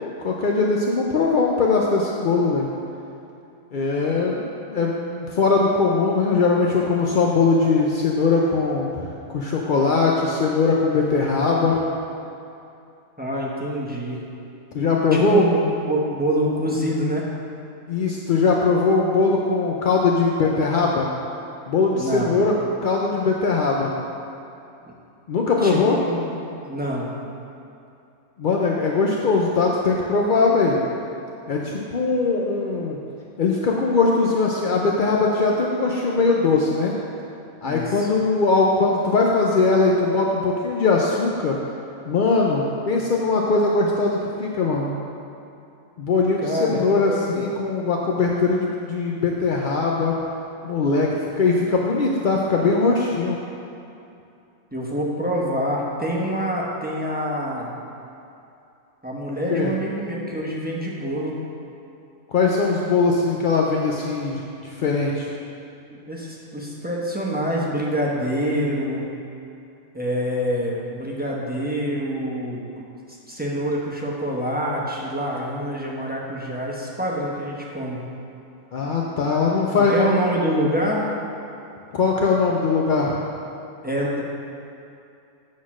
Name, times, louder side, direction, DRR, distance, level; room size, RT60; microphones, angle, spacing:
voice 1, 0.0-2.7 3.7-9.1 9.3-11.8 14.7-15.5 17.9-21.1 21.7-23.9 25.3-26.0 28.4-30.8 31.5-33.0 33.4-36.9 37.6-41.6 42.1-44.9 46.0-50.1 50.6-51.1 51.4-53.4 59.5-59.7 62.3-65.3 78.7-80.2 81.9-83.1, left 4 dB, 60° left, -1 dB, 0.5 m, -20 dB
voice 2, 13.2-14.2 15.1-15.6 15.9-17.3 21.9-22.4 25.6-26.2 26.6-27.1 37.6-38.1 46.4-47.5 54.7-57.7 59.0-61.3 65.9-69.0 69.9-72.6 73.3-78.0 79.8-81.1 83.8-84.2, equal, 10° right, -4 dB, 0.8 m, -26 dB
8.2 x 4.2 x 6.1 m, 2.7 s
omnidirectional pair, 1.5 m